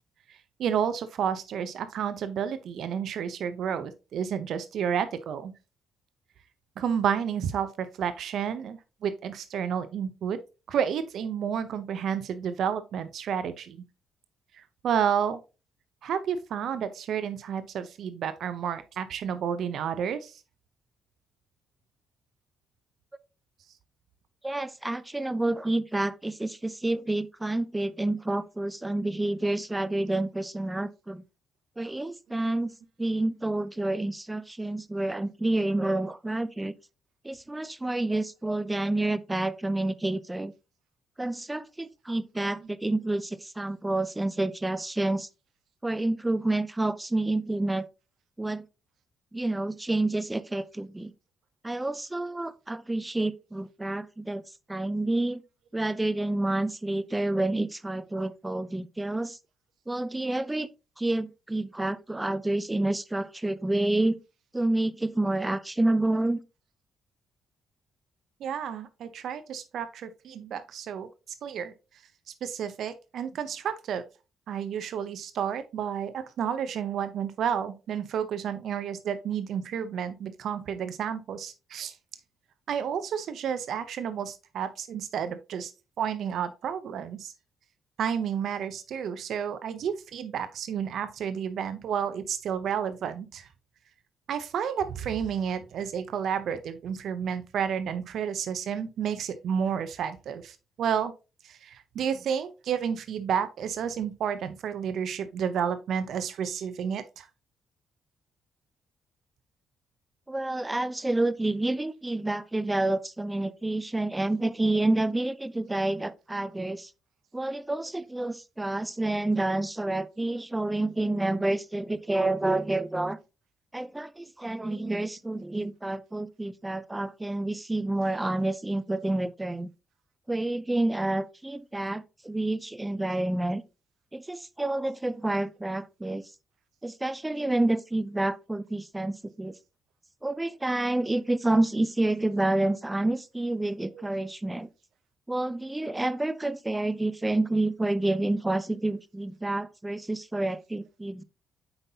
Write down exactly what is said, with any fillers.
It also fosters accountability and ensures your growth isn't just theoretical. Combining self reflection with external input creates a more comprehensive development strategy. Well, have you found that certain types of feedback are more actionable than others? Yes, actionable feedback is specific, concrete, and focused on behaviors rather than personality. For instance, being told your instructions were unclear in the project is much more useful than you're a bad communicator. Constructive feedback that includes examples and suggestions for improvement helps me implement what you know, changes effectively. I also appreciate feedback that's timely rather than months later when it's hard to recall details. Well, do you ever give feedback to others in a structured way to make it more actionable? Yeah, I try to structure feedback so it's clear, specific, and constructive. I usually start by acknowledging what went well, then focus on areas that need improvement with concrete examples. I also suggest actionable steps instead of just pointing out problems. Timing matters too, so I give feedback soon after the event while it's still relevant. I find that framing it as a collaborative improvement rather than criticism makes it more effective. Well, do you think giving feedback is as important for leadership development as receiving it? Well, absolutely. Giving feedback develops communication, empathy, and the ability to guide o- others. While it also builds trust when done correctly, showing team members that you care about their growth. I've noticed that leaders who give thoughtful feedback often receive more honest input in return, creating a feedback-rich environment. It's a skill that requires practice, especially when the feedback could be sensitive. Over time, it becomes easier to balance honesty with encouragement. Well, do you ever prepare differently for giving positive feedback versus corrective feedback?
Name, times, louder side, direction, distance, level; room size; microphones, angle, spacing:
voice 1, 0.6-5.5 6.8-10.4 10.7-13.8 14.8-15.4 16.0-20.3 68.4-71.1 71.4-71.7 72.4-74.1 74.5-81.9 82.7-85.7 86.0-87.3 88.0-93.5 94.3-101.1 101.4-107.3 124.6-124.7 143.9-144.0, right 8 dB, 70° right, 0.6 m, -31 dB
voice 2, 24.4-31.2 31.8-32.7 33.0-36.7 37.2-40.5 41.2-45.3 45.8-47.9 48.4-48.6 49.3-51.1 51.6-54.4 54.7-55.4 55.7-59.4 59.9-60.7 61.0-64.2 64.5-66.4 110.3-116.9 117.3-123.2 123.7-129.7 130.3-133.6 134.1-136.2 136.8-139.5 140.2-144.7 145.3-151.2, right 2 dB, 10° right, 0.5 m, -29 dB
7.9 x 5.4 x 2.8 m
cardioid pair, 90°, 0 cm